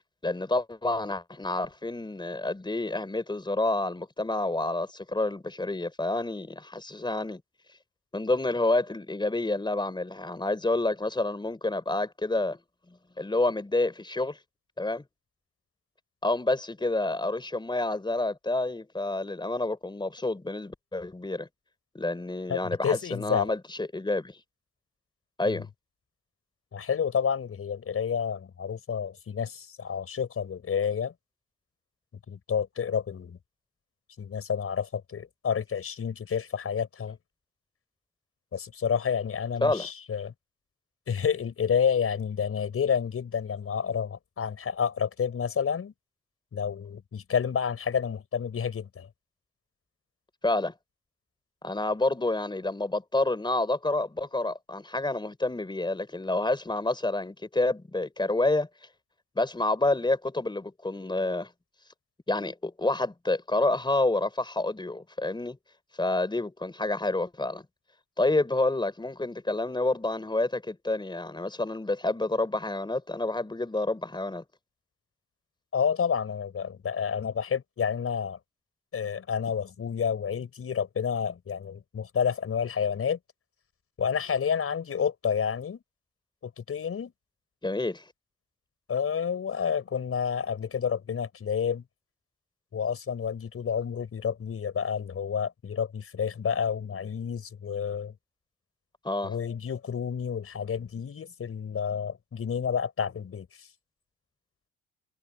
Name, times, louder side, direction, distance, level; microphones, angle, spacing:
voice 1, 0.2-7.4 8.1-12.6 12.9-14.4 14.8-15.0 16.2-21.5 21.9-24.4 25.4-25.7 39.6-39.9 50.4-50.7 51.6-58.7 59.3-61.5 62.3-65.6 66.0-67.6 68.2-74.4 87.6-88.0 99.0-99.3, left 2 dB, 15° left, 4.8 m, -28 dB
voice 2, 22.5-23.5 25.5-25.6 26.7-31.1 32.3-33.4 34.2-37.2 38.5-40.3 41.1-45.9 46.5-49.1 75.7-78.4 78.9-83.2 84.0-85.8 86.4-87.1 88.9-91.8 92.7-98.1 99.2-103.5, left 7 dB, 50° left, 5.8 m, -29 dB
cardioid pair, 90°, 30 cm